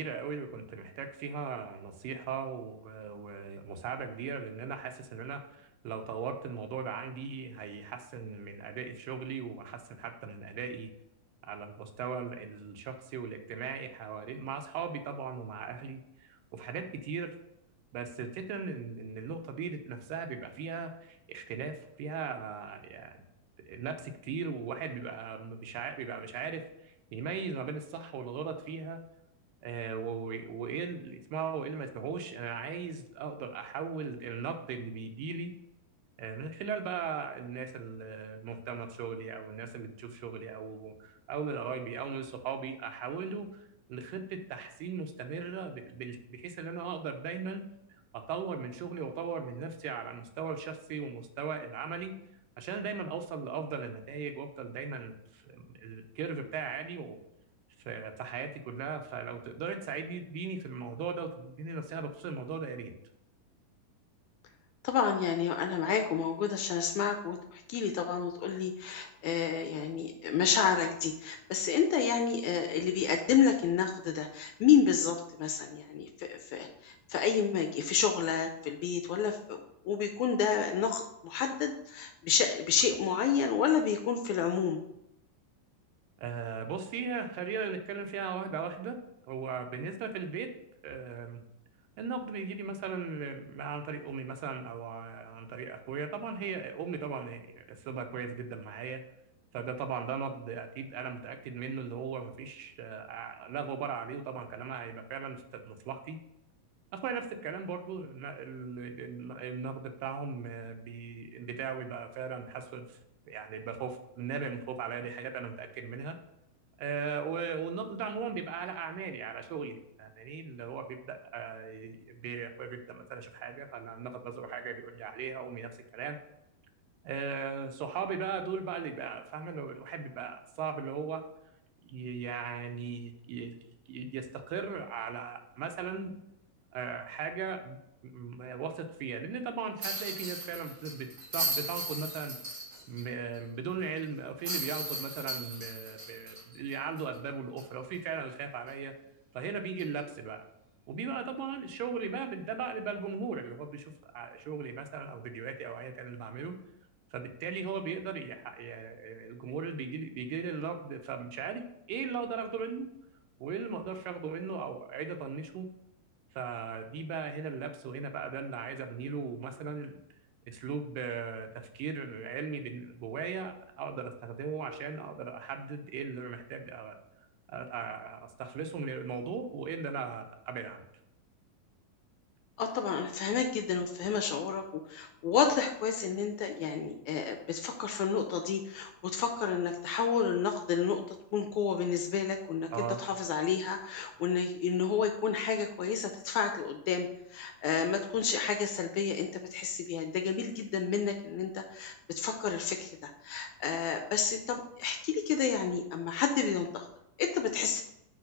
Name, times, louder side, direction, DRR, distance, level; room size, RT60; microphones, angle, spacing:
voice 1, 0.0-10.9 11.5-17.3 17.9-23.2 23.7-29.0 29.6-35.5 36.2-47.6 48.1-52.2 52.6-57.2 57.9-62.9 86.2-89.0 89.3-90.5 90.8-91.4 92.0-99.0 99.5-106.2 106.9-113.0 113.3-116.2 116.8-126.2 127.0-131.2 131.8-133.6 133.9-136.1 136.7-137.8 138.0-142.4 142.9-148.9 149.3-150.4 150.9-156.6 157.1-162.9 163.4-165.7 166.4-170.0 170.5-177.0 177.5-180.8 192.7-193.0, right 6 dB, 80° right, 6 dB, 2.4 m, -38 dB
voice 2, 64.8-79.6 79.8-84.8 182.6-184.6 184.9-206.9 207.2-207.8, left 7 dB, 85° left, 6 dB, 1.7 m, -30 dB
sound 1, 139.8-143.0 143.4-143.5 144.4-147.1 147.6-147.7 149.8-150.0, right 2 dB, 30° right, 2.2 m, -36 dB
8.8 x 3.3 x 5.1 m, 0.82 s
omnidirectional pair, 4.0 m